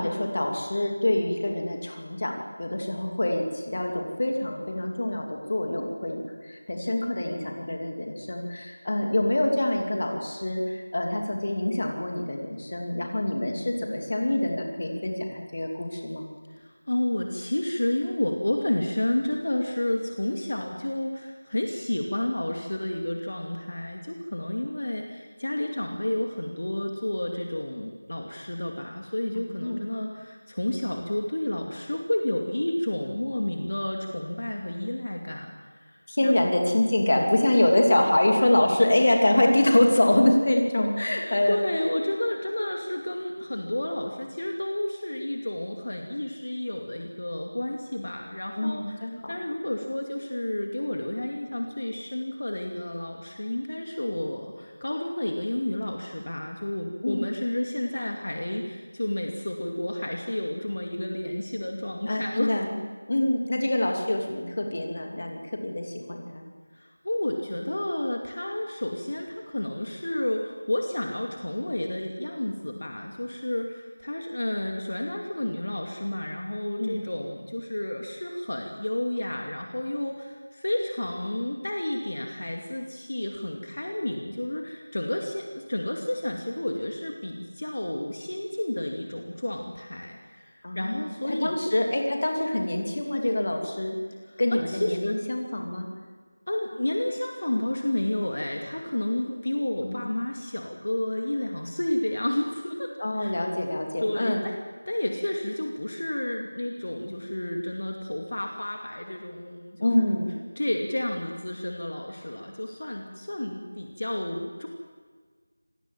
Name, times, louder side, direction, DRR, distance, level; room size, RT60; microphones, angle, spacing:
voice 1, 0.0-16.2 29.3-29.9 36.1-41.6 48.6-49.3 57.0-57.2 62.1-62.7 63.1-66.4 76.8-77.0 90.6-94.0 94.4-95.9 99.8-100.1 103.0-104.4 109.8-110.3, left 1 dB, 30° left, 2 dB, 2.8 m, -25 dB
voice 2, 16.6-36.3 41.0-62.6 66.7-91.7 94.3-95.2 96.5-103.3 104.0-110.1 110.6-114.7, left 1 dB, 45° left, 2 dB, 2.4 m, -31 dB
27.0 x 17.5 x 7.5 m, 1.5 s
figure-of-eight pair, 180°, 0 cm